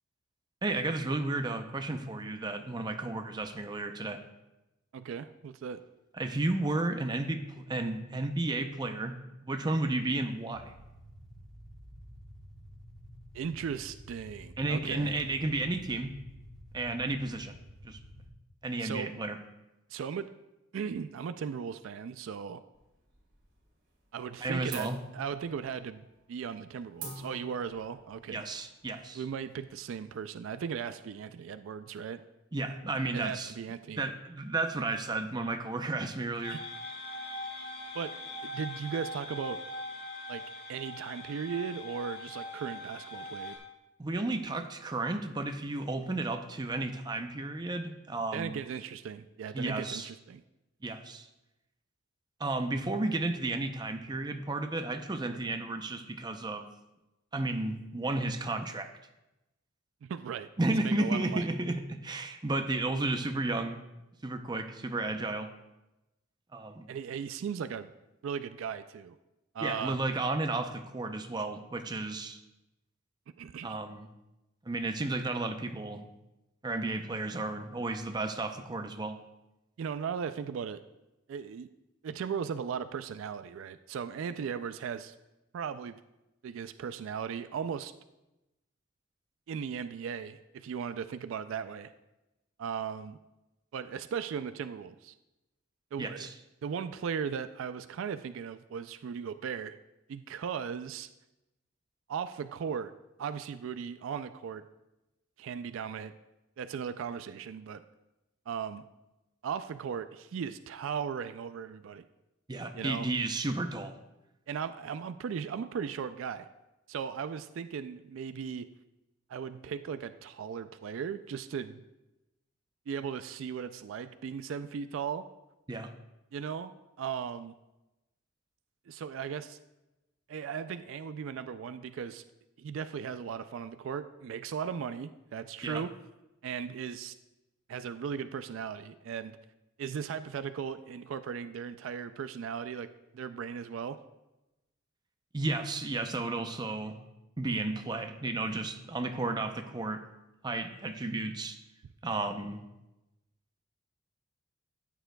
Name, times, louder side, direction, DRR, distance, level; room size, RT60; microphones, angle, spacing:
voice 1, 0.6-4.2 6.2-9.2 9.4-10.7 14.6-16.1 16.7-17.6 17.8-18.0 18.6-19.4 24.4-25.0 28.3-29.2 32.5-33.5 33.9-36.6 44.0-48.6 49.5-50.1 50.8-51.3 52.4-56.7 57.3-58.9 60.6-63.8 64.2-65.5 66.5-66.9 69.6-72.4 73.6-74.1 74.6-76.0 76.6-79.2 96.0-96.3 112.5-113.9 125.7-125.9 135.6-135.8 145.3-147.0 147.4-150.0 150.4-151.6 152.0-152.6, right 2 dB, 20° right, 6 dB, 0.5 m, -33 dB
voice 2, 4.9-5.8 13.3-15.1 18.8-19.1 19.9-20.3 20.7-22.6 24.1-28.4 29.1-32.2 33.1-34.1 36.5-36.6 37.9-38.1 38.4-39.6 40.3-40.4 40.7-43.6 48.3-50.4 60.0-61.5 66.9-67.9 68.2-69.2 69.5-70.0 73.4-73.8 79.8-80.8 81.3-81.7 82.0-85.1 85.5-85.9 86.4-87.9 89.5-91.9 92.6-93.2 93.7-95.1 95.9-96.3 96.6-99.8 100.1-101.1 102.1-102.9 103.2-104.7 105.4-106.1 106.6-107.8 108.5-108.9 109.4-112.1 112.8-113.1 114.5-116.5 116.9-118.7 119.3-121.8 122.9-125.2 126.3-126.7 127.0-127.6 128.9-129.6 130.3-132.2 132.6-135.9 136.4-137.1 137.7-139.4 139.8-142.9 143.1-144.0, right 7 dB, 70° right, 11 dB, 0.3 m, -37 dB
sound 1, 10.5-18.3, equal, 5° left, 1.1 m, -50 dB
sound 2, 22.7-23.6 23.9-24.3 24.7-29.9, right 3 dB, 50° right, 2.9 m, -48 dB
sound 3, 36.4-43.6, left 1 dB, 50° left, 2.5 m, -41 dB
14.0 x 9.0 x 2.2 m, 0.99 s
head